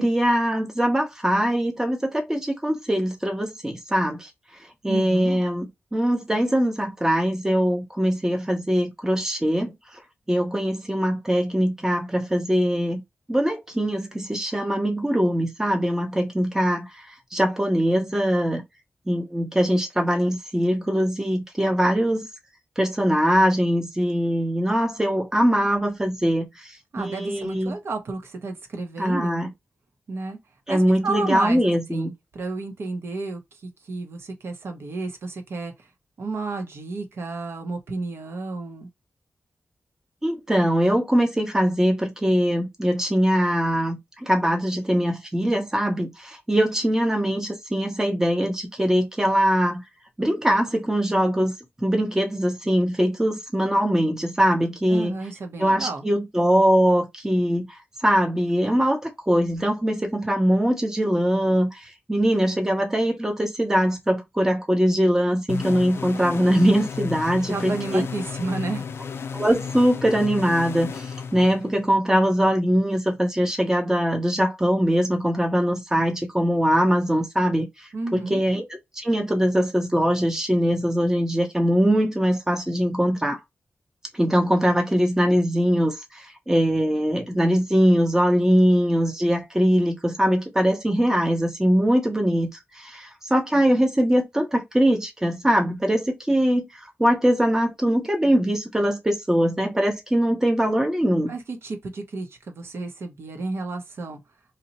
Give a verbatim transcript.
Queria desabafar e talvez até pedir conselhos para você, sabe? Uhum. Eh, uns dez anos atrás eu comecei a fazer crochê. Eu conheci uma técnica para fazer bonequinhos que se chama amigurumi, sabe? É uma técnica japonesa em em que a gente trabalha em círculos e cria vários personagens e, nossa, eu amava fazer. Ah, deve ser muito E legal pelo que você está descrevendo, ah, né. é Mas me muito fala legal mais, mesmo. assim, para eu entender o que que você quer saber, se você quer uma dica, uma opinião. Então, eu comecei a fazer porque eu tinha acabado de ter minha filha, sabe, e eu tinha na mente, assim, essa ideia de querer que ela brincasse com jogos com brinquedos, assim, feitos manualmente, sabe, que Aham, isso é bem eu acho legal. que o toque, sabe, é uma outra coisa. Então eu comecei a comprar um monte de lã. Menina, eu chegava até a ir para outras cidades para procurar cores de lã, assim, que eu não encontrava na minha cidade, Ficava porque animadíssima, né. estava super animada, né, porque eu comprava os olhinhos, eu fazia chegar da do Japão mesmo, eu comprava no site como o Amazon, sabe, porque Uhum. ainda tinha todas essas lojas chinesas hoje em dia que é muito mais fácil de encontrar. Então comprava aqueles narizinhos, eh, narizinhos, olhinhos de acrílico, sabe, que parecem reais, assim, muito bonito. Só que, ai, eu recebia tanta crítica, sabe, parece que o artesanato nunca é bem visto pelas pessoas, né, parece que não tem valor nenhum. Mas que tipo de crítica você recebia? Era em relação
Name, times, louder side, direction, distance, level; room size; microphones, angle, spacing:
voice 1, 0.0-4.3 4.8-9.7 10.3-13.0 13.3-17.0 17.3-18.6 19.1-22.3 22.8-27.7 29.0-29.5 30.7-32.1 40.2-49.8 50.2-51.5 51.8-55.1 55.6-68.0 69.3-78.6 79.0-83.4 84.2-92.5 92.7-101.3, equal, 10° right, 0.6 m, -22 dB
voice 2, 4.9-5.4 26.9-29.4 30.1-30.4 30.7-35.7 36.2-38.9 54.9-56.1 67.5-68.9 77.9-78.4 101.3-104.2, right 3 dB, 65° right, 0.6 m, -31 dB
sound 1, 65.5-72.0, left 6 dB, 65° left, 0.4 m, -33 dB
2.7 x 2.0 x 4.0 m
wide cardioid pair, 165°, 5 cm